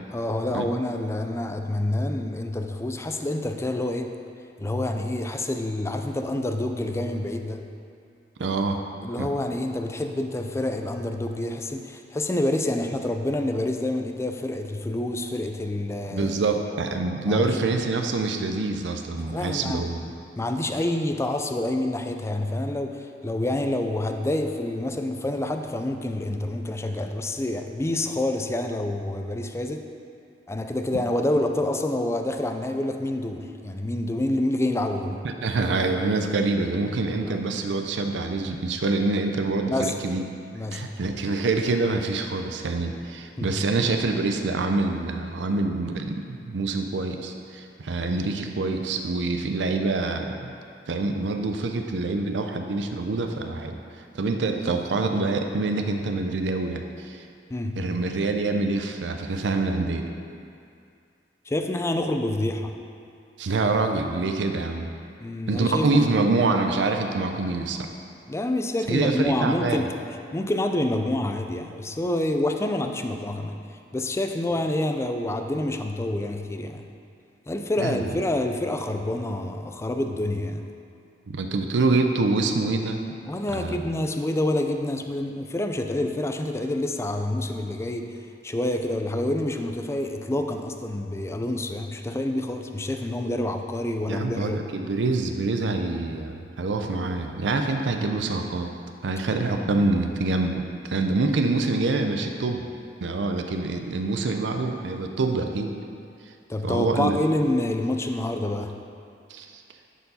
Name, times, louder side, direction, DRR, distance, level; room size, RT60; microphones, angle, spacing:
voice 1, 0.1-4.1 4.6-7.6 9.0-16.4 17.2-17.8 19.2-19.8 20.4-29.8 30.5-35.2 37.3-37.4 39.7-39.9 40.5-40.9 43.4-43.6 57.5-57.8 61.5-62.7 65.2-66.1 68.3-69.9 70.3-73.6 73.9-76.9 77.5-80.7 83.3-88.2 88.4-94.6 99.5-99.8 106.5-108.7, left 1 dB, 15° left, 5 dB, 0.4 m, -27 dB
voice 2, 8.4-8.8 9.2-9.3 16.1-20.1 35.2-40.2 40.7-50.5 50.9-53.8 54.1-57.2 57.8-60.1 63.4-64.9 65.5-67.9 68.9-69.9 77.8-78.1 81.3-83.0 83.5-83.8 94.1-98.7 99.0-102.7 103.0-105.7 106.6-107.2 109.3-109.6, right 3 dB, 90° right, 5 dB, 0.5 m, -26 dB
10.0 x 4.6 x 4.2 m, 2.4 s
head